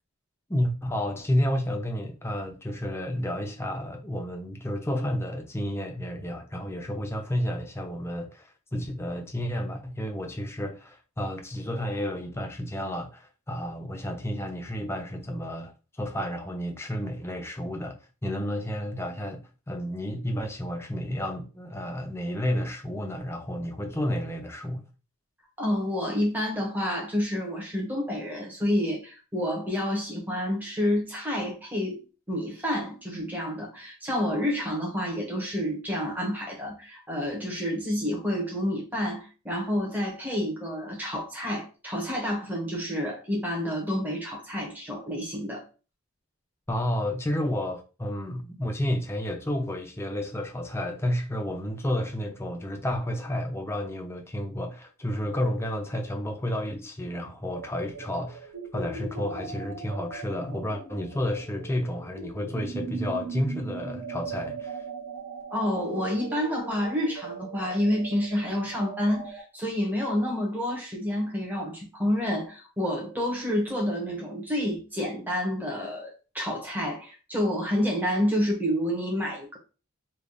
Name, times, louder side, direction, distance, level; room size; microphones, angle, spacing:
voice 1, 0.5-15.7 16.0-24.9 46.7-64.8, left 1 dB, 10° left, 0.5 m, -31 dB
voice 2, 25.6-45.6 65.5-79.6, equal, 10° right, 1.0 m, -29 dB
sound 1, 57.5-69.4, right 5 dB, 45° right, 1.0 m, -39 dB
3.4 x 2.4 x 3.8 m
head